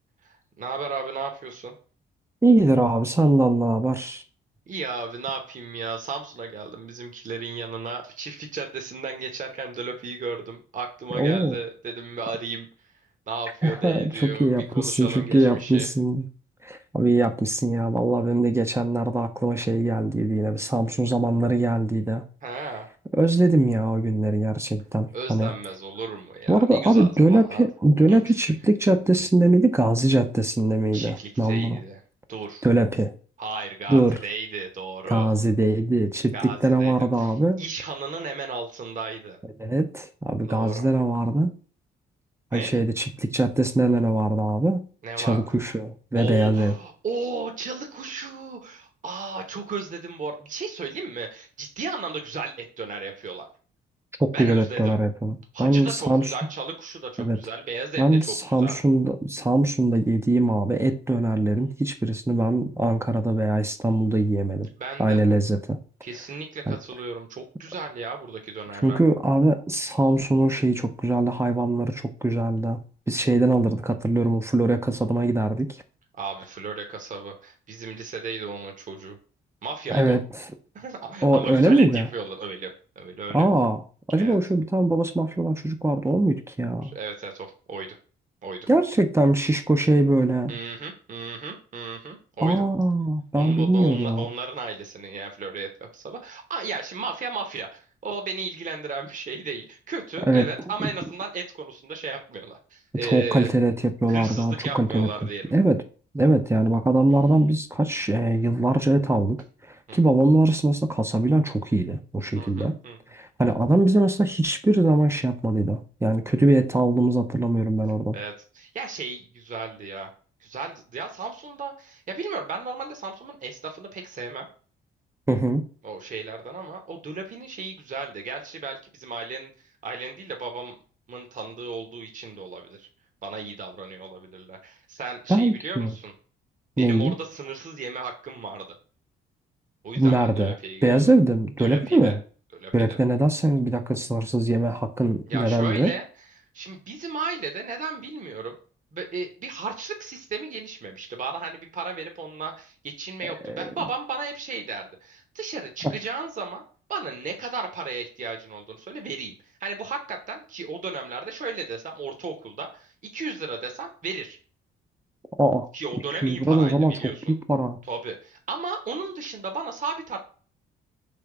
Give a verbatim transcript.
Ne haber abi, ne yapıyorsun? İyidir abi senden ne haber? İyi abi, ne yapayım ya, Samsun'a geldim bizimkilerin yanına. Çiftlik Caddesi'nden geçerken Dolopi'yi gördüm. Aklıma Oo. geldi, dedim bir arayayım. Ne yapıyor, ne Çok iyi ediyor, bir yapmışsın, konuşalım çok iyi geçmişi. yapmışsın. Abi iyi yapmışsın ya. Vallahi benim de geçenlerde aklıma şey geldiydi yine. Bir Samsun zamanları geldiydi. Ha, Özledim ya o günleri gerçekten. Hani özlenmez olur mu bu ya? Ne arada güzel abi Dönepi, zamanlardı. Dönepi Çiftlik Caddesi'nde miydi, Gazi Caddesi'nde miydi? Ben bunu. Çiftlikteydi. Dur. Dönepi. Hayır, Dur. Gazi'deydi, doğru. Gazi'deydi. Çiftlikte ne Gazi'deydi. vardı abi? İşhanının hemen altındaydı. Evet. Abi Gazi'de Doğru. ne vardı? Ay Ne? şeyde Çiftlik Caddesi'nde ne vardı abi? Ne vardı? Çalıkuşu ve Oo, Beyaz Ev. o çalı kuşu. Aa, çok özledim bu arada. Bir şey söyleyeyim mi? Ciddi anlamda güzel et döner yapıyorlar. Çok Ben güzel et döner özledim. yapıyorlar. Hacı Ben da çok güzel, Samsun, çalı kuşu da çok evet. güzel, beyaz et Ben de çok güzel. Samsun'da, Samsun'da yediğim abi et dönerlerin hiçbirisini ben Ankara'da veya İstanbul'da yiyemedim. Ben de Aynı lezzeti. kesinlikle Yani katılıyorum. Çok güzel ya buradaki dönerler. çünkü abi Samsun'un şeyi çok güzeldi. Hayvanları çok güzeldi. Biz şeyden alırdık, hatırlıyorum, o Florya kasabına giderdik. Abi Florya kasabı. Bizim lisedeydi onun çocuğu. Mafyaydı o. Evet. O Ama öyle güzel et miydi? yapıyorlar. Öyle. Öyle öyle. Aa, acaba o Evet. şu bir tane babası mafya olan çocuk vardı, o muydu ki ya? Evet evet, o. Oydu. Oydu. Gerçekten şişko şey böyle. Hı hı hı hı hı hı. Oydu. Aa, ben Onun baba onla, bilmiyordum. onların ailesinin, yani Florya kasaba. Aa, ya şimdi mafya mafya. O beni ilgilendiren bir şey değil. Kötü Evet, evet, ama en azından et konusunda şey yapmıyorlar. çok Ee, kaliteli et yapıyorlar daha. hırsızlık Çok kaliteli et yapmıyorlar diyelim. yapıyor. Evet. Evet yani bak, adamlardan biz kaç e, yıllarca et aldık. Hı Ki hı babamın arasında aslında kasabilen çok iyiydi o hı şekilde. hı hı. Hani adam bize mesela hiçbir zaman şey yapmadıydı. Yani kötü bir et aldığımızı hatırlamıyorum ben orada. Evet. Ya şey güzeldi ya. Güzeldi. Ya Samsun'da, ya bilmiyorum, ben normalde Samsun'un esnafını pek sevmem. Hı hı. O şeylerden, ama o Dolapi'nin şeyi güzeldi. Gerçi belki bizim ailenin ailenin değil de babamın tanıdığı olduğu için de olabilir. Bana iyi davranıyor olabilirler. Sen şeyi Belki biliyor mi? musun? Benim Neyi? orada sınırsız yeme hakkım vardı. O yüzden ben Nerede? Dolapi'ye Beyaz gidiyordum. Ev'de mi? Dölepi mi? Dolapi'de. Dolapi'de. Dölepi'de neden sen bir dakika sınırsız yeme hakkın Ya nedendi? şöyle, şimdi bizim ailede neden bilmiyorum, be- e, bir harçlık sistemi gelişmemişti. Bana hani bir para verip onunla geçinme yoktu. Ben, Ee, babam bana hep şey derdi. Dışarı çıkacağın zaman bana ne kadar paraya ihtiyacın olduğunu söyle, vereyim. Hani bu hakikaten, ki o dönemlerde şöyle desem, ortaokulda iki yüz lira desem verir. aa, Ki o dönem iyi iki yüz lira da o paraydı, zaman çok biliyorsun. büyük para. Tabii. Ama onun dışında bana sabit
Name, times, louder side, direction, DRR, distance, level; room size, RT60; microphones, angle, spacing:
voice 1, 0.2-1.7 4.7-12.7 13.3-14.5 14.7-15.9 22.4-22.9 25.1-27.6 28.1-28.4 30.9-32.0 32.3-32.7 33.4-35.3 36.3-39.4 40.4-40.9 42.5-42.8 45.0-45.6 46.1-53.5 54.3-55.0 55.5-58.8 64.8-65.2 66.0-69.0 76.2-79.2 79.6-80.2 80.7-83.4 84.2-84.4 86.8-88.0 88.4-88.7 90.5-92.6 93.4-103.5 104.1-105.5 109.9-110.0 112.3-113.0 118.1-120.1 120.4-124.5 125.8-129.5 129.8-130.7 131.1-132.9 133.2-136.1 136.8-138.7 139.8-141.1 141.6-142.1 142.5-143.0 145.3-146.0 146.4-148.5 148.9-156.6 156.9-164.4 165.7-167.3 167.9-170.2, right 4 dB, 40° right, 4 dB, 0.9 m, -34 dB
voice 2, 2.4-4.2 11.1-11.5 13.6-16.3 16.6-22.2 23.2-25.5 26.5-31.8 32.6-33.1 33.9-34.2 35.1-37.6 39.6-41.5 42.5-44.8 45.2-46.7 54.2-56.3 57.2-57.4 58.0-64.7 65.0-65.8 66.7-66.8 68.8-72.8 73.1-75.8 79.9-80.2 81.2-82.1 83.3-83.8 84.1-86.9 88.7-90.5 92.4-94.3 100.2-100.5 100.8-100.9 103.0-105.1 105.5-105.8 106.1-109.4 109.9-112.7 113.1-118.2 125.3-125.6 135.3-135.9 136.8-137.2 140.0-140.5 140.8-142.2 142.7-145.9 153.5-153.7 155.8-155.9 165.4-165.7 166.2-167.0 167.3-167.8, right 2 dB, 15° right, 7 dB, 0.5 m, -22 dB
3.4 x 3.1 x 4.8 m, 0.40 s
cardioid pair, 90°, 20 cm